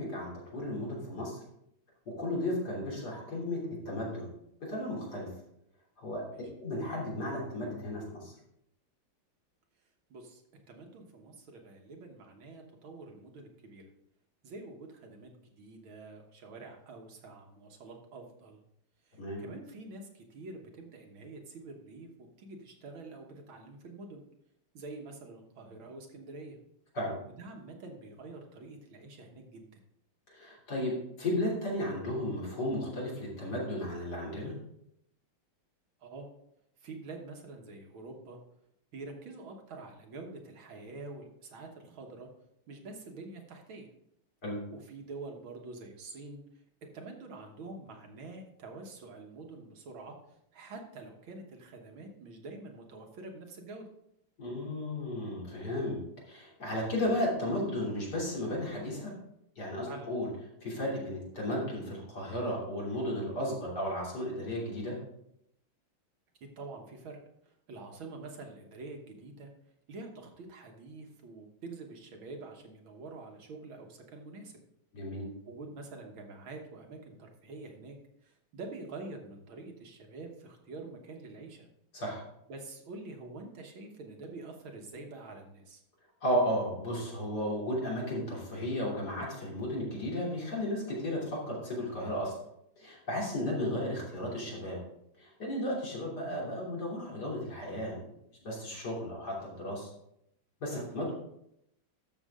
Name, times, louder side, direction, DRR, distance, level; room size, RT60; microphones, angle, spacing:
voice 1, 0.0-1.4 2.1-3.6 3.9-4.3 4.7-5.3 6.0-6.2 6.6-8.3 19.2-19.4 26.9-27.2 30.3-34.5 44.4-44.6 54.4-56.0 56.3-59.1 59.6-60.3 60.6-65.0 74.9-75.3 81.9-82.2 86.2-92.3 92.8-94.8 95.2-98.0 98.4-99.9 100.6-101.1, left 1 dB, 45° left, -4 dB, 3.7 m, -34 dB
voice 2, 10.1-10.4 10.7-13.9 14.4-18.6 19.1-24.2 24.7-26.6 27.4-29.7 36.0-36.3 36.8-38.4 38.9-42.3 42.7-43.9 44.7-46.4 46.9-53.9 59.9-60.1 66.4-69.5 69.9-74.5 75.5-78.0 78.2-81.7 82.5-85.8 100.7-101.0, right 3 dB, 65° right, 2 dB, 2.1 m, -46 dB
13.0 x 6.7 x 3.7 m, 0.77 s
omnidirectional pair, 2.4 m